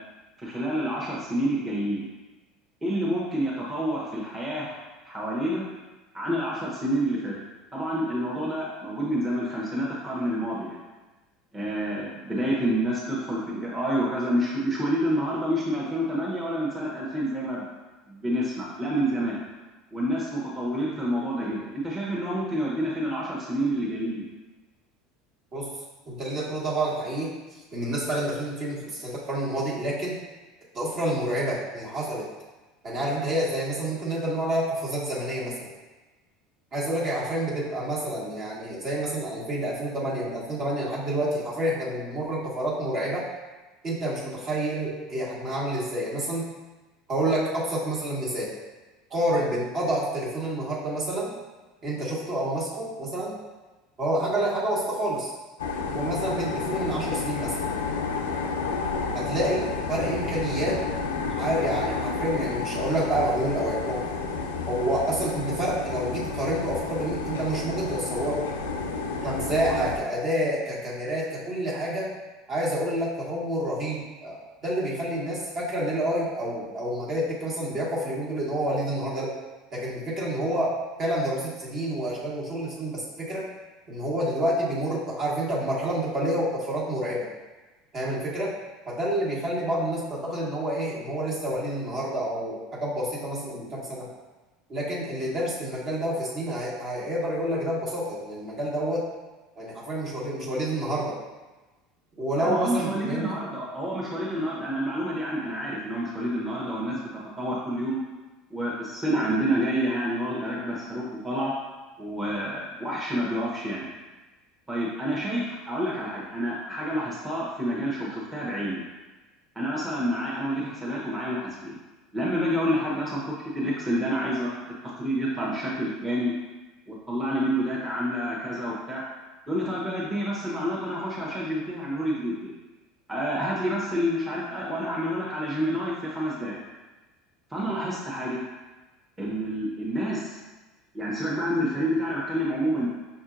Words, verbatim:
في خلال العشر سنين الجايين؟ ايه اللي ممكن يتطور في الحياه حوالينا عن العشر سنين اللي فاتت؟ طبعا الموضوع ده موجود من زمن خمسينات القرن الماضي. آه بدايه ان الناس تدخل في الاي اي وكذا، مش مش وليد النهارده، مش من ألفين وثمانية ولا من سنه ألفين زي ما بنسمع، لا من زمان، والناس متطورين في الموضوع ده جدا. انت شايف ان هو ممكن يودينا فين العشر سنين اللي جايين؟ بص، انت اللي بتقوله طبعا حقيقي ان الناس فعلا داخلين فيه في خمسينات القرن الماضي، لكن الطفره المرعبه اللي حصلت، يعني عارف انت، هي زي مثلا ممكن نقدر نقول عليها قفزات زمنيه مثلا. عايز اقول لك عارفين بتبقى مثلا يعني زي مثلا ألفين ل ألفين وثمانية، من ألفين وثمانية لحد دلوقتي حرفيا احنا بنمر بطفرات مرعبه انت مش متخيل هي حجمها عامل ازاي. مثلا هقول لك ابسط مثلا مثال، قارن بين اضعف تليفون النهارده مثلا انت شفته او ماسكه مثلا، هو حاجه حاجه وسط خالص، ومثلا بين تليفون من عشر سنين مثلا، هتلاقي فرق امكانيات عالي، يعني حرفيا يعني مش هقول لك بقى مليون او ارقام، هو اصلا الفرق لو جيت قارنته افكار انت مش ممكن تتصوره، كمساحه كاداء ككاميرات ككل حاجه. عايز اقول لك تطور رهيب، ده اللي بيخلي الناس فاكره ان الاي اي او او مجال التك مثلا بيقف اليومين دول ان هو وليد النهارده، لكن الفكره ان هو فعلا دراسات سنين واشغال وشغل سنين، بس الفكره ان هو دلوقتي بيمر عارف انت بمرحله انتقاليه وطفرات مرعبه، فاهم الفكره؟ فده اللي بيخلي بعض الناس تعتقد ان هو ايه، ان هو لسه وليد النهارده او حاجات بسيطه مثلا من كام سنه، لكن اللي دارس في المجال ده في سنين هيقدر يقول لك ده ببساطه ان المجال دوت يعني حرفيا مش وليد مش وليد النهارده. ولو هو مثلا مش وليد النهارده، هو مش وليد النهارده، انا المعلومه دي عندي، انا عارف ان هو مش وليد النهارده، والناس بتتطور كل يوم، والصين عندنا جايه يعني واخده راكبه الصاروخ وطالعه، ووحش ما بيقفش يعني. طيب انا شايف، اقول لك على حاجه، انا حاجه لاحظتها في مجال شغل شفتها بعيني. انا مثلا معايا، انا مدير حسابات ومعايا محاسبين، لما باجي اقول لحد مثلا خد شيت الاكسل ده، انا عايز التقرير يطلع بالشكل الفلاني وتطلع لي منه داتا عامله كذا وبتاع، يقول لي طيب اديني بس المعلومات وانا اخش على شات جي بي تي اعمله لي في دقيقتين، آه هات لي بس اللي مش عارف ايه وانا اعمله لك على جيميناي في خمس دقائق. فانا لاحظت حاجه، ان الناس يعني سيبك بقى من الفريق بتاعنا، بتكلم عموما،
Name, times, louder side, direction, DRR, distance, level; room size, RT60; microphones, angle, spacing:
voice 1, 0.4-2.1 2.8-4.8 5.0-5.6 6.1-7.4 7.7-10.8 11.5-17.7 18.1-19.4 19.9-24.3 102.4-108.0 108.5-111.5 112.0-113.8 114.7-118.8 119.5-121.7 122.1-126.3 126.9-129.0 129.5-132.5 133.1-136.6 137.5-138.4 139.2-140.4 140.9-142.9, equal, 15° right, -7 dB, 1.0 m, -28 dB
voice 2, 26.1-27.3 27.7-30.2 30.7-32.3 32.8-35.7 36.7-43.3 43.8-46.4 47.1-48.5 49.1-51.3 51.8-53.4 54.0-55.3 55.9-57.6 59.1-60.8 61.4-64.0 64.7-68.4 69.2-72.1 72.5-74.4 74.6-79.3 79.7-83.5 83.9-87.3 87.9-88.5 88.8-94.1 94.7-99.1 99.6-101.2 102.2-103.3, right 1 dB, 45° right, -6 dB, 1.4 m, -28 dB
sound 1, 55.6-70.0, left 4 dB, 85° left, 0.3 m, -30 dB
5.7 x 2.6 x 2.5 m, 1.2 s
hypercardioid pair, 80°, 0 cm